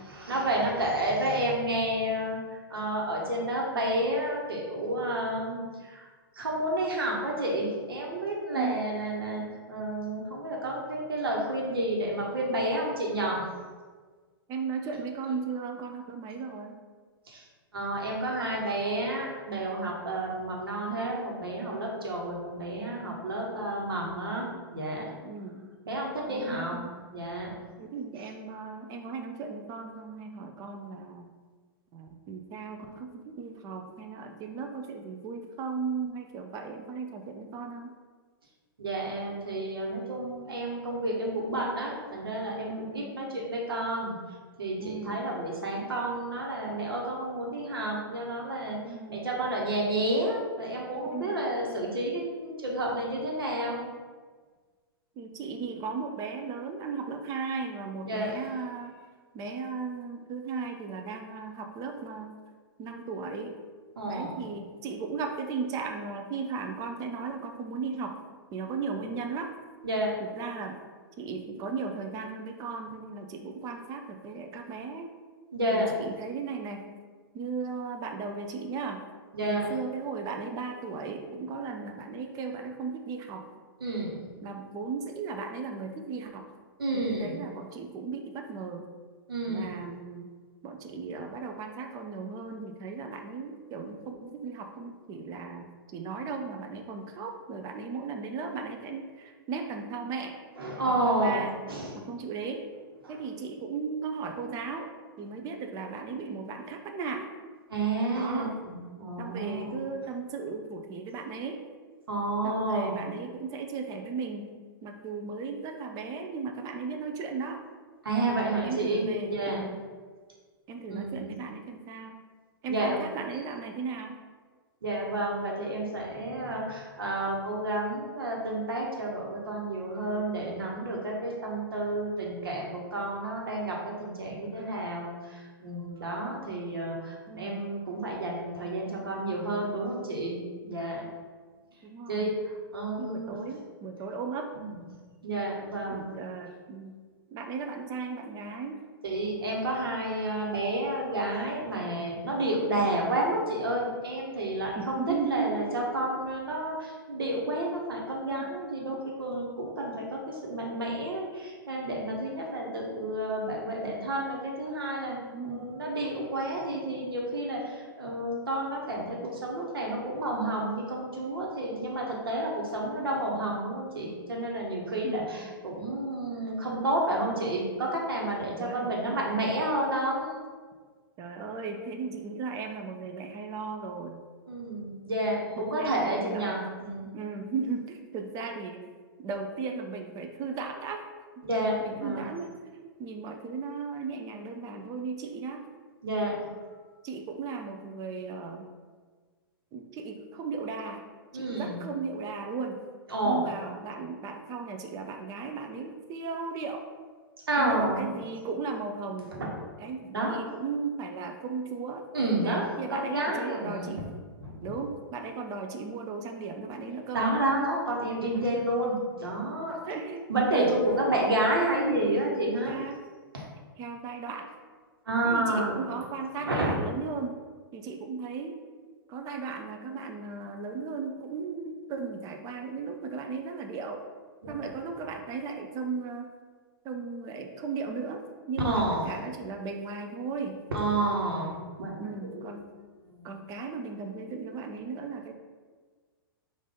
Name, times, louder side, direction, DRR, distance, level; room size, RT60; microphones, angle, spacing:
voice 1, 0.0-6.1 6.3-13.4 17.3-17.4 17.7-25.1 25.9-26.8 27.1-27.5 38.8-44.1 44.6-48.8 49.1-53.9 58.0-58.4 64.0-64.4 69.0-69.1 69.8-70.2 75.5-76.1 79.3-79.7 83.8-84.3 86.8-87.4 89.3-89.8 100.6-101.9 103.0-103.2 107.7-109.8 112.1-113.0 118.0-119.6 120.9-121.4 122.7-123.0 124.8-141.1 142.1-143.3 144.5-144.7 145.2-146.1 149.0-165.2 165.4-180.3 184.5-187.1 191.4-192.2 196.0-196.5 201.3-201.8 203.1-203.6 207.5-208.0 209.3-209.5 210.1-210.4 212.1-214.0 214.4-214.7 217.1-219.8 220.3-222.8 223.3-223.5 225.0-225.8 226.4-226.7 234.4-234.6 238.6-239.1 240.7-242.4 243.1-243.3, right 1 dB, 80° right, -2 dB, 1.1 m, -30 dB
voice 2, 8.6-8.9 14.5-16.8 25.2-25.7 26.3-26.9 27.8-31.3 31.9-37.9 42.7-43.3 44.8-45.3 48.8-49.4 51.1-51.4 55.2-58.9 59.3-62.4 62.8-63.6 64.1-68.3 68.5-69.5 70.2-70.8 71.2-75.1 75.7-77.0 77.3-79.1 79.4-83.5 84.4-86.5 86.9-88.9 89.5-90.4 90.6-100.4 100.9-101.6 101.9-102.7 103.1-107.3 108.1-108.6 109.2-111.6 112.4-117.6 118.6-119.8 120.7-122.2 122.6-124.2 137.3-137.7 141.8-142.3 142.9-144.5 145.9-147.0 147.3-148.8 154.7-156.2 157.5-157.6 158.3-158.6 165.3-165.7 175.0-175.3 178.6-178.9 181.2-184.2 185.6-186.6 187.1-188.9 189.2-191.0 191.4-191.5 191.8-192.5 193.0-195.7 197.0-198.7 199.7-202.9 203.2-206.9 207.6-209.4 209.8-214.0 214.6-217.3 218.2-218.8 219.7-220.8 222.7-223.0 223.8-224.5 225.2-227.4 227.7-228.6 229.1-234.0 234.5-236.3 236.8-240.7 242.0-242.8 243.2-245.4, right 5 dB, 30° right, 4 dB, 0.5 m, -36 dB
4.8 x 2.6 x 3.7 m, 1.5 s
figure-of-eight pair, 110°, 12 cm